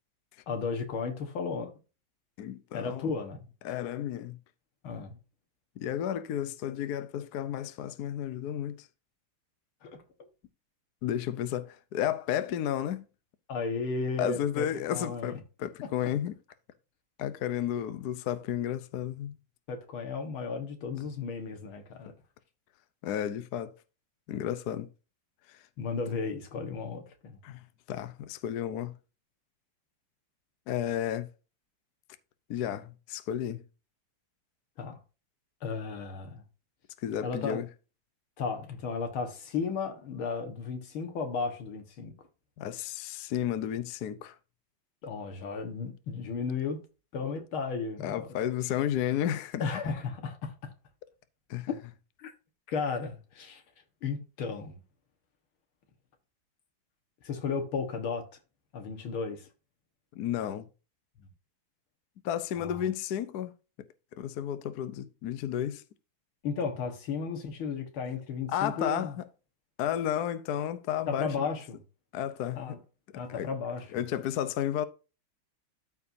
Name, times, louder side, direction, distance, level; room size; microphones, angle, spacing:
voice 1, 0.5-1.7 2.7-3.4 4.8-5.2 9.8-9.9 13.5-15.3 19.7-22.1 25.8-27.4 34.8-35.0 35.6-36.4 37.2-37.6 38.4-42.1 45.0-46.8 47.1-48.3 49.6-50.7 52.2-52.3 52.7-53.6 54.0-54.8 57.2-58.3 58.7-59.5 61.2-61.3 62.6-62.8 66.4-69.2 71.1-71.8 72.6-72.8 73.1-73.9, left 5 dB, 85° left, 2.3 m, -34 dB
voice 2, 2.4-3.1 3.6-4.4 5.8-8.9 11.0-13.1 14.2-16.3 17.2-19.4 23.0-23.7 24.3-24.9 25.5-25.6 27.4-28.9 30.7-31.3 32.5-33.6 37.0-37.7 42.6-44.4 48.0-49.6 51.5-51.7 60.1-60.7 62.2-63.5 63.8-65.8 68.5-69.3 69.8-71.3 72.1-72.8 73.3-73.5 73.9-74.8, left 10 dB, 65° left, 1.1 m, -32 dB
13.5 x 4.7 x 2.7 m
omnidirectional pair, 2.2 m